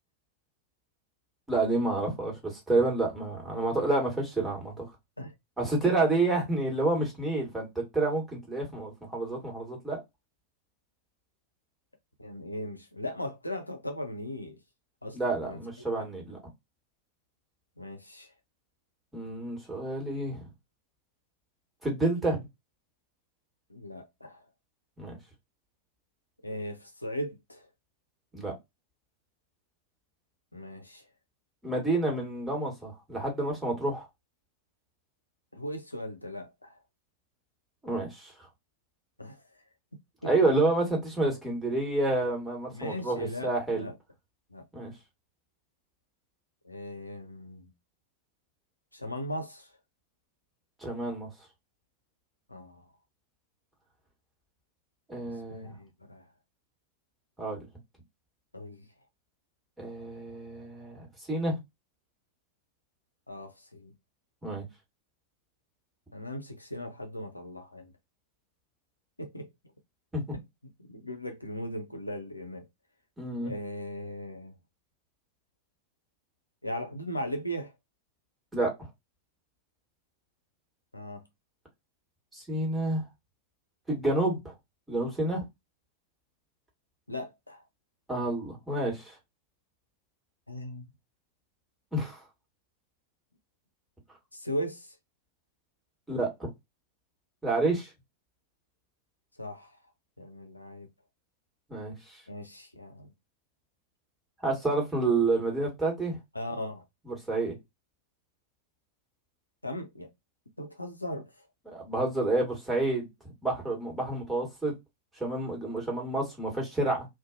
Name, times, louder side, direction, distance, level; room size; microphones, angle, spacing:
voice 1, 1.5-4.9 5.6-10.0 15.1-16.4 19.1-20.5 21.8-22.4 25.0-25.2 28.3-28.5 31.6-34.1 37.8-38.3 40.2-43.9 44.7-44.9 50.8-51.3 55.1-55.7 57.4-57.6 59.8-61.6 64.4-64.6 70.1-70.3 73.2-73.5 78.5-78.7 82.3-83.0 83.9-84.5 84.9-85.4 88.1-89.1 91.9-92.2 96.1-96.5 97.4-97.9 101.7-101.9 104.4-106.1 107.1-107.5 111.7-113.1 113.4-114.7 115.2-117.1, right 2 dB, 5° right, 1.4 m, -29 dB
voice 2, 12.2-14.6 15.0-15.6 16.0-16.1 17.8-18.3 23.7-24.4 26.4-27.7 30.5-31.1 35.5-36.8 39.2-39.4 40.2-40.3 42.7-43.9 44.5-44.6 46.6-47.7 48.9-49.7 52.5-52.8 55.5-56.2 58.5-58.8 63.3-63.9 66.1-67.9 69.2-69.5 70.3-70.4 70.9-72.7 73.4-74.5 76.6-77.7 80.9-81.2 87.1-87.6 90.5-90.9 94.3-94.9 99.4-99.7 100.2-100.9 102.3-103.1 105.1-105.3 106.3-106.8 109.6-110.1 110.6-111.3, equal, 85° left, 0.5 m, -38 dB
2.6 x 2.2 x 2.4 m
figure-of-eight pair, 90°, 0 cm